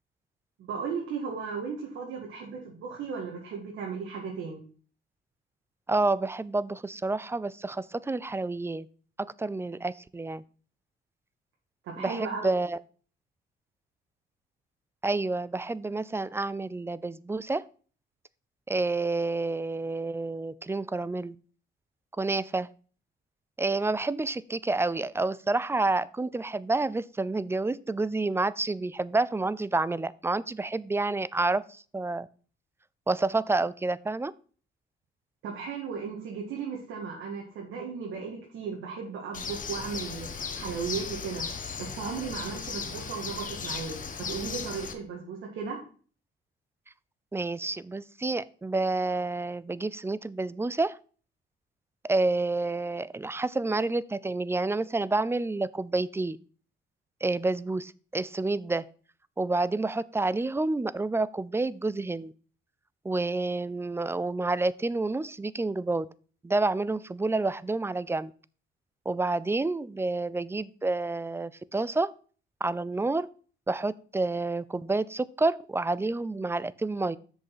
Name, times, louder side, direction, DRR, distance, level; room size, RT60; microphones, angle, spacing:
voice 1, 0.6-4.6 11.8-12.5 35.4-41.4 41.8-45.8, right 5 dB, 80° right, -1 dB, 1.7 m, -36 dB
voice 2, 5.9-8.9 9.2-10.4 12.0-12.8 15.0-17.6 18.7-21.4 22.2-22.7 23.6-32.3 33.1-34.3 47.3-51.0 52.0-56.4 57.2-58.8 59.4-62.3 63.0-66.1 66.4-68.3 69.1-72.1 72.6-73.3 73.7-77.2, right 3 dB, 10° right, 19 dB, 0.4 m, -29 dB
Bird, 39.3-44.9, left 5 dB, 40° left, 1.1 m, -36 dB
6.5 x 5.3 x 5.7 m, 0.42 s
cardioid pair, 90°, 20 cm